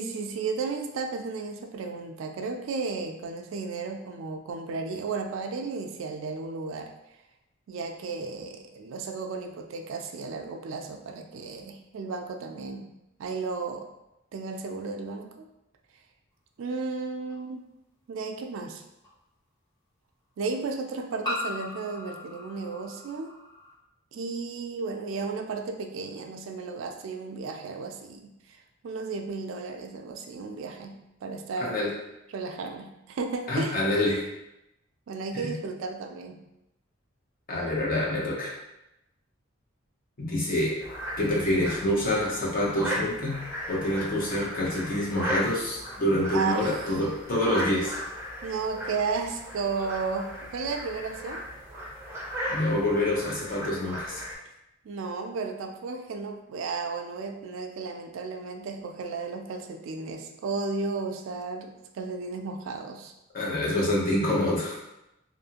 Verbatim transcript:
Sí, sí, yo también estaba pensando en esa pregunta. Creo que con ese dinero como compraría, bueno, pagaría el inicial de algún lugar, ya que lo saco con hipotecas y a largo plazo para que el banco también, ahí lo tenga el seguro del banco. Mm, ¿de ahí qué más? De ahí pues otras partes tal vez puedo invertir en un negocio y bueno, ya una parte pequeña, no sé, me lo gasto en un viaje, algo así. Unos diez mil dólares, algo así, un viaje para estar, Ándale, relajarme. ándale. Bueno, hay que disfrutar también. A ver, ahora me toca. Dice, ¿qué prefieres? ¿No usar zapatos nunca o tener que usar calcetines mojados durante una Ay, hora todo- todos los días? no, qué asco. ¿Cuál es la primera opción? No volver a usar zapatos nunca. No, pero tampoco es que no, ah, bueno, voy a tener que lamentablemente escoger la de los calcetines. Odio usar calcetines mojados. Ándale, es bastante incómodo.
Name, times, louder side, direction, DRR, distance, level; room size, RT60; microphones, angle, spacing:
voice 1, 0.0-6.9 7.7-12.9 13.2-13.9 14.3-15.5 16.6-17.7 18.1-18.8 20.4-23.3 24.1-31.8 32.3-33.8 35.1-36.4 46.3-47.1 48.4-51.4 54.8-63.1, right 4 dB, 70° right, 4 dB, 0.3 m, -34 dB
sound 1, 17.3-17.4 19.0-19.1 21.2-23.7, left 1 dB, 20° left, 1.1 m, -37 dB
voice 2, 31.6-31.9 33.5-34.3 35.3-35.5 37.5-38.5 40.2-40.7 41.2-43.4 43.7-47.9 52.5-54.2 63.3-64.8, left 1 dB, 45° left, -4 dB, 0.8 m, -27 dB
sound 2, 40.8-54.3, equal, 10° right, 0.5 m, -36 dB
2.6 x 2.4 x 2.8 m, 0.89 s
head